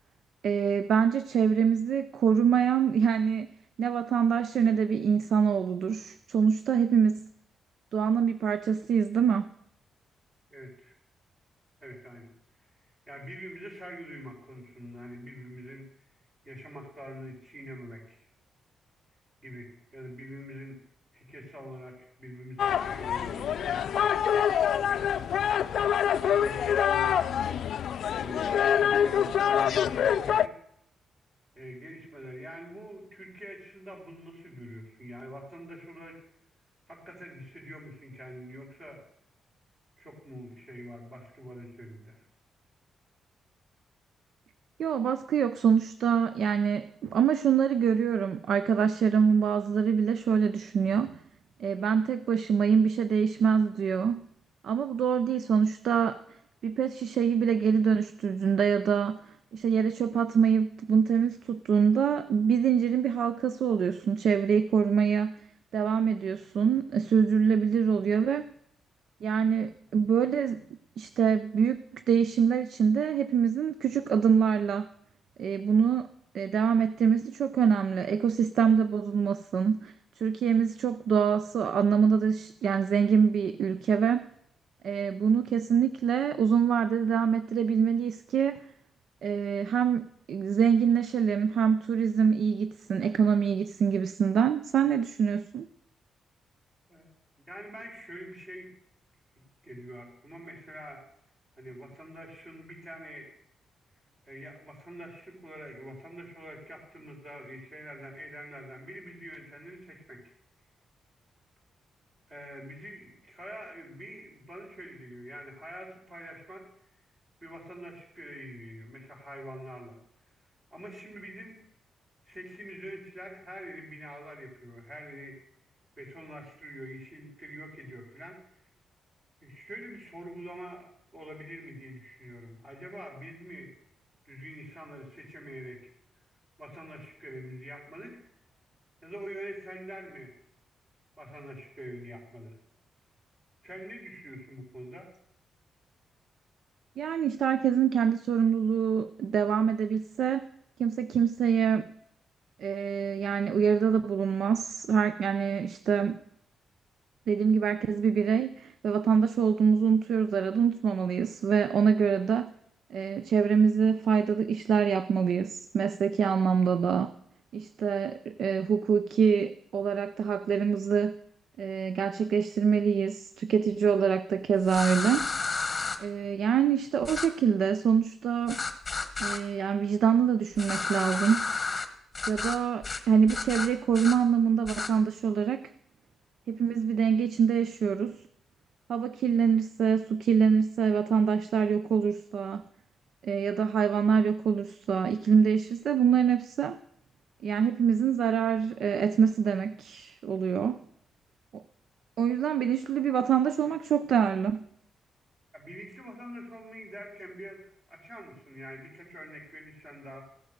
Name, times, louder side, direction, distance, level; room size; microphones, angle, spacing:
voice 1, 0.4-3.5 3.8-7.2 7.9-9.5 44.8-51.2 51.6-54.2 54.6-56.2 56.6-59.2 59.5-65.4 65.7-68.4 69.2-70.6 71.0-74.9 75.4-76.1 76.3-79.9 80.2-84.3 84.8-88.6 89.2-95.7 147.0-150.5 150.8-151.9 152.6-156.2 157.3-162.5 162.9-167.1 167.5-171.1 171.6-175.3 176.0-178.6 179.2-181.5 182.3-185.7 186.5-188.2 188.9-192.6 193.2-196.8 197.4-200.8 201.5-201.6 202.2-204.7, right 7 dB, 65° right, 0.5 m, -25 dB
voice 2, 10.5-10.9 11.8-12.3 13.1-15.9 16.4-18.3 19.4-20.8 21.1-25.1 26.2-27.7 28.1-30.5 31.5-36.2 36.9-39.0 40.0-42.2 96.9-98.7 99.3-101.0 101.6-103.3 104.2-110.3 112.3-116.7 117.4-120.0 120.7-121.6 122.2-125.4 126.0-128.4 129.4-133.7 134.2-135.9 136.6-138.2 139.0-140.3 141.2-142.5 143.6-145.1 205.5-210.2, equal, 30° right, 4.1 m, -45 dB
sound 1, 22.6-30.5, left 9 dB, 70° left, 0.4 m, -26 dB
sound 2, 174.7-176.0 177.0-177.3 178.5-179.4 180.6-181.9 182.1-182.6 182.8-183.0 183.3-184.2 184.6-184.9, left 4 dB, 25° left, 1.3 m, -32 dB
15.5 x 9.2 x 6.6 m
cardioid pair, 140°, 0 cm